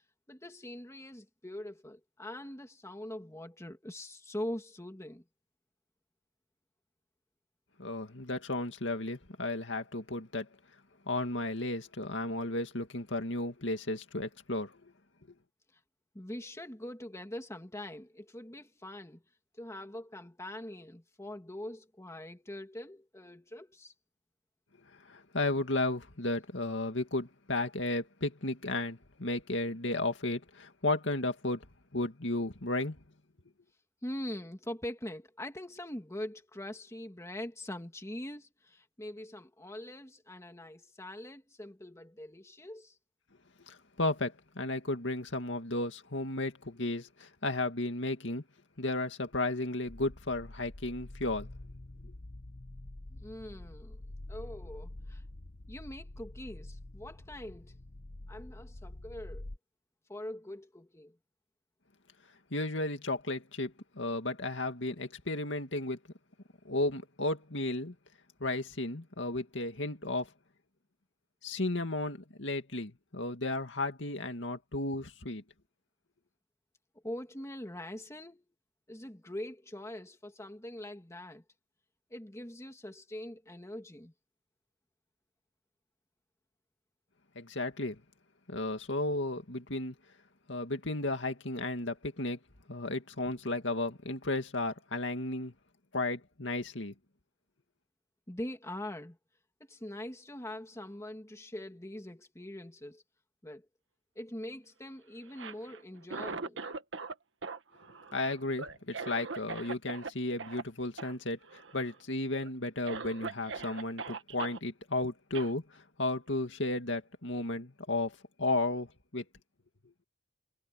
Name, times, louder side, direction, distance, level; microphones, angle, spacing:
voice 1, 0.3-5.2 16.1-19.2 19.6-23.9 34.0-43.0 53.1-54.0 54.3-55.2 55.7-57.7 58.3-59.5 60.1-61.2 76.9-78.4 78.9-81.4 82.1-84.1 98.3-99.2 99.7-103.0 103.4-103.7 104.2-106.6, left 1 dB, 15° left, 1.9 m, -43 dB
voice 2, 7.8-10.5 11.1-14.9 25.1-31.7 31.9-33.0 43.7-48.4 48.8-51.5 62.5-66.0 66.6-67.9 68.4-70.3 71.4-75.4 87.4-88.0 88.5-89.9 90.5-92.4 92.7-95.5 95.9-96.9 108.1-119.2, left 2 dB, 70° left, 2.4 m, -34 dB
sound 1, 49.9-59.6, left 1 dB, 45° left, 1.0 m, -47 dB
Cough, 105.2-107.2 107.4-110.1 110.4-110.6 111.0-111.1 111.4-112.0 112.4-112.5 112.8-114.6 115.3-115.5, right 4 dB, 75° right, 1.6 m, -41 dB
head